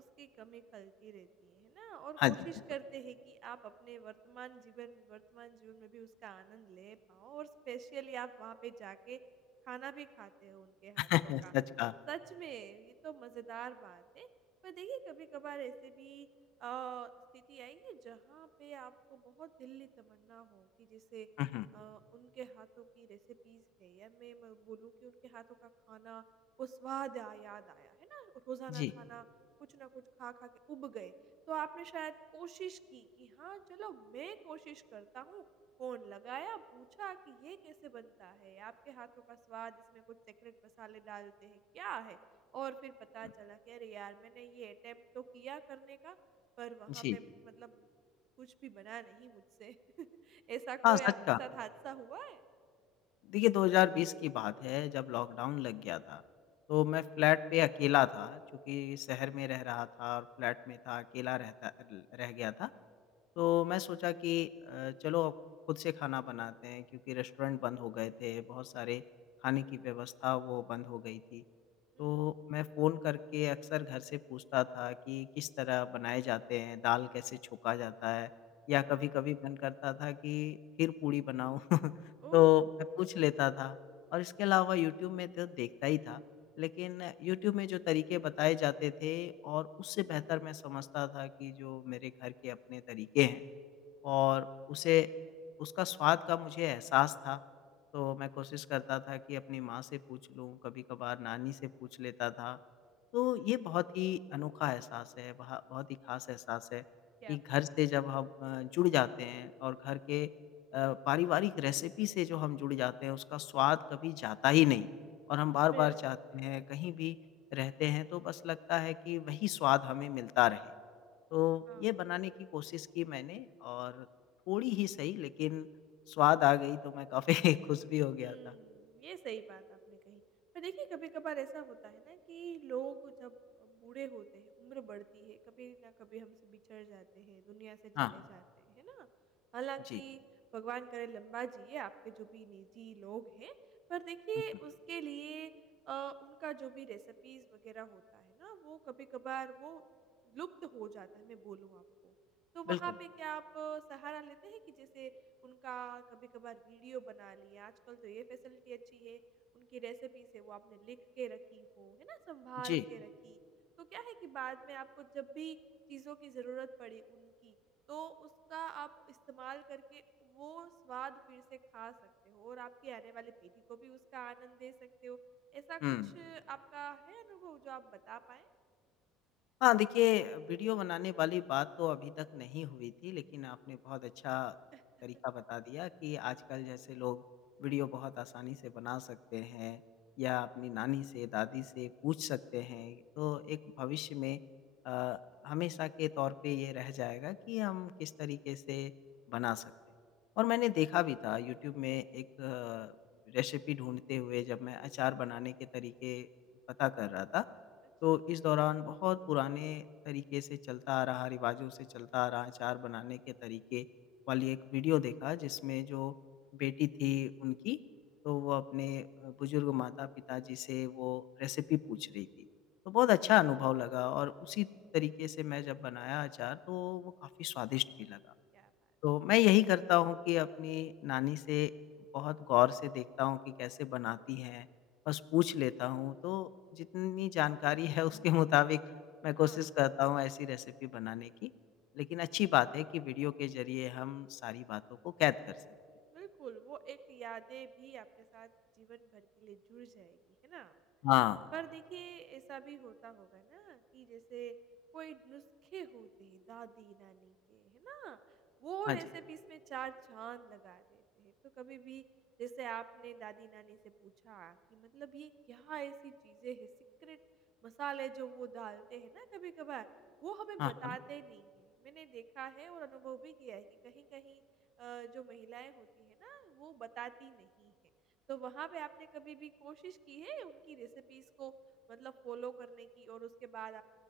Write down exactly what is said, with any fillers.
उसकी कमी खलती रहती है, है ना? और हाँ कोशिश जी। करते हैं कि आप अपने वर्तमान जीवन वर्तमान जीवन में भी उसका आनंद ले पाओ और स्पेशली आप वहाँ पे जाके खाना भी खाते हो उनके हाथों का। सच कहा। सच में ये तो मज़ेदार बात है। पर देखिए कभी-कभार ऐसे भी अ, स्थिति आई है जहाँ पे आपको बहुत दिली तमन्ना हो कि जैसे हुँ, अ, हुँ। उनके हाथों की रेसिपीज़ है या मैं म बोलूँ कि उनके हाथों का खाना वो स्वाद या याद आया, है ना? रोज़ाना जी। खाना कुछ ना कुछ खा-खा के ऊब गए। तो आपने शायद कोशिश की कि हाँ, चलो मैं कोशिश करता हूँ। फ़ोन लगाया, पूछा कि ये कैसे बनता है? आपके हाथों का स्वाद इसमें कुछ सीक्रेट मसाले डालते हैं, क्या है? और फिर पता चला कि अरे यार! मैंने ये अटेम्प्ट तो किया करने का, पर वहाँ पे जी। मतलब कुछ भी बना नहीं मुझसे। ऐसा हाँ, कोई सच आपके कहा। साथ हादसा हुआ है? देखिए, दो हज़ार बीस की बात है जब लॉकडाउन लग गया था, तो मैं फ्लैट पे अकेला था चूँकि शहर में रह रहा था और फ्लैट में था, अकेला रहता ल रह गया था। तो मैं सोचा कि अ, चलो अब खुद से खाना बनाते हैं क्योंकि रेस्टोरेंट बंद हो गए थे, बहुत सारे खाने की व्यवस्था वो बंद हो गई थी। हुँ। तो मैं फ़ोन करके अक्सर घर से पूछता था कि किस तरह बनाए जाते हैं, दाल कैसे छौंका जाता है या कभी-कभी मन करता था कि खीर पूड़ी बनाऊँ तो मैं ओह! पूछ लेता था और इसके अलावा यूट्यूब में तो देखता ही था, लेकिन यूट्यूब में जो तरीके बताए जाते थे और उससे बेहतर मैं समझता था कि जो मेरे घर के अपने तरीके हैं और उसे उसका स्वाद का मुझे एहसास था, तो मैं कोशिश करता था कि अपनी माँ से पूछ लूँ, कभी-कभार नानी से पूछ लेता था। तो ये बहुत ही अनोखा एहसास है, बहा बहुत ही ख़ास एहसास है कि क्या घर बात से है। जब हम अ, जुड़ जाते हैं और घर के अ, पारिवारिक रेसिपी से जो हम जुड़ जाते हैं, उसका स्वाद कभी जाता ही नहीं और हम बार-बार बिल्कुल। चाहते हैं, कहीं भी रहते हैं तो बस लगता है कि वही स्वाद हमें मिलता रहे। तो ये हाँ। बनाने की कोशिश की मैंने और थोड़ी ही सही लेकिन स्वाद आ गई तो मैं काफ़ी खुश भी हो गया था। हुँ, ये सही बात आपने कही। पर देखिए कभी-कभार ऐसा होता है ना कि लोग जब बूढ़े होते हैं, उम्र बढ़ती है, कभी न कभी हमसे बिछड़ जाते हैं, दुनिया से चले हाँ, जाते हैं, है ना? जी। हालाँकि भगवान करे लंबा जिए आपके जो भी निजी लोग हैं, पर हुँ, देखिए हुँ। उसके लिए अ, उनका जो भी रेसिपीज़ वग़ैरह होता है ना, वो कभी-कभार वो लुप्त हो जाता है, मैं बोलूँ आपको। तो वहाँ बिल्कुल। पे क्या आप सहारा लेते हैं कि जैसे उनका कभी-कभार वीडियो बना लिया, आजकल तो ये फैसिलिटी अच्छी है, उनकी रेसिपीज़ है वो आपने लिख के रखी हो, है ना? सँभाल जी। के रखी। तो क्या है कि बाद में आपको जब भी चीज़ों की ज़रूरत पड़ी उनकी, तो उसका आप इस्तेमाल करके वो स्वाद फिर से खा सकते हो और आपकी आने वाली पीढ़ी को भी उसका आनंद दे सकते हो। ऐसा कुछ हुँ। आपका है अनुभव जो आप बता पाएँ? हाँ, देखिए वीडियो बनाने वाली बात तो अभी तक नहीं हुई थी, लेकिन आपने बहुत अच्छा तरीका बता दिया कि आजकल जैसे लोग वीडियो बहुत आसानी से बना सकते हैं या अपनी नानी से, दादी से पूछ सकते हैं। तो एक भविष्य में अ, हमेशा के तौर पे ये रह जाएगा कि हम किस तरीके से बना सकते हैं। और मैंने देखा भी था यूट्यूब में एक रेसिपी ढूँढते हुए जब मैं अचार बनाने के तरीके पता कर रहा था, तो अच्छा। इस दौरान बहुत पुराने तरीके से चलता आ रहा, रिवाजों से चलता आ रहा अचार बनाने के तरीके वाली एक वीडियो देखा जिसमें जो बेटी थी उनकी, तो वो अपने अ, बुजुर्ग माता-पिता जी से वो रेसिपी पूछ रही थी। तो बहुत अच्छा अनुभव लगा और उसी तरीके से मैं जब बनाया अचार तो वो काफ़ी स्वादिष्ट भी लगा। क्या बात तो मैं यही करता हूँ कि अपनी नानी से बहुत गौर से देखता हूँ कि कैसे बनाती हैं, बस पूछ लेता हूँ, तो जितनी जानकारी है उसके मुताबिक मैं कोशिश हाँ। करता हूँ ऐसी रेसिपी बनाने की। लेकिन अच्छी बात है कि वीडियो के ज़रिए हम सारी बातों को कैद कर सकते हैं। बिल्कुल, वो एक यादें भी आपके साथ जीवन भर के लिए जुड़ जाएगी, है ना? हाँ, पर देखिए ऐसा भी होता होगा ना कि जैसे कोई नुस्खे होते हैं दादी-नानी के, है ना? वो हाँ जी। रेसिपीज़ में चार चाँद लगा देते हैं। तो कभी भी जैसे आपने दादी-नानी से पूछा कि मतलब ये क्या ऐसी चीज़ें हैं सीक्रेट मसाले जो वो डालते हैं ना कभी-कभार, वो हमें हाँ, हाँ। बताते नहीं हैं। मैंने देखा है और अनुभव भी किया है कि कहीं-कहीं अ, जो महिलाएँ होती हैं ना, वो बताती नहीं हैं। तो वहाँ पे आपने कभी भी कोशिश की है उनकी रेसिपीज़ को मतलब फ़ॉलो करने की और उसके बाद आप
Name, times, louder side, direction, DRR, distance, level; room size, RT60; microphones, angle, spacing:
voice 1, 0.0-9.2 9.7-11.1 11.4-11.5 12.1-14.3 14.6-16.3 16.6-21.3 21.7-23.2 23.4-26.2 26.6-29.2 29.7-31.1 31.5-35.4 35.8-40.0 40.4-42.2 42.5-46.2 46.6-47.9 48.4-52.4 72.0-72.2 78.9-79.1 82.2-82.5 94.1-94.2 103.3-103.5 107.2-107.4 115.7-116.1 116.3-116.5 121.7-121.9 128.2-130.2 130.5-139.1 139.5-140.2 140.5-143.5 143.9-145.5 145.9-149.8 150.2-152.1 152.5-155.1 155.4-159.2 159.5-163.4 163.8-165.6 165.9-167.5 167.9-171.9 172.3-175.2 175.5-178.5 184.7-184.8 223.2-223.3 228.5-228.7 239.3-239.6 246.1-248.1 248.3-248.5 248.8-250.2 250.4-250.8 251.5-254.5 254.9-255.4 255.7-258.2 258.6-262.0 262.4-266.7 267.0-267.2 267.6-269.9 270.2-274.4 274.8-277.7 278.3-281.5 281.9-283.8, right 9 dB, 50° right, 15 dB, 0.6 m, -47 dB
voice 2, 11.0-11.9 21.4-21.7 28.7-28.9 46.9-47.2 50.8-51.4 53.3-56.2 56.7-58.4 58.7-62.7 63.4-65.3 65.7-69.0 69.4-71.4 72.0-77.4 77.6-78.3 78.7-81.9 82.3-82.7 83.0-83.8 84.1-86.2 86.6-93.4 94.0-95.1 95.6-97.4 97.9-102.6 103.1-106.8 107.3-110.3 110.7-114.9 115.3-117.2 117.5-120.6 121.3-124.1 124.5-125.7 126.1-128.6 138.0-138.2 139.9-140.0 152.7-152.8 162.6-162.8 175.8-176.1 179.6-184.5 185.0-187.2 187.6-189.8 190.2-194.4 194.9-198.9 199.3-199.6 200.4-202.9 203.3-206.3 206.8-207.5 208.0-213.9 214.3-216.1 216.6-217.8 218.2-222.3 222.9-224.7 224.9-228.2 229.0-231.7 232.1-234.7 235.1-238.8 239.2-241.5 241.9-245.4 251.0-251.4 258.9-259.0 270.6-270.7, left 16 dB, 75° left, 19 dB, 0.4 m, -33 dB
17.0 x 16.5 x 5.0 m, 2.1 s
cardioid pair, 130°, 0 cm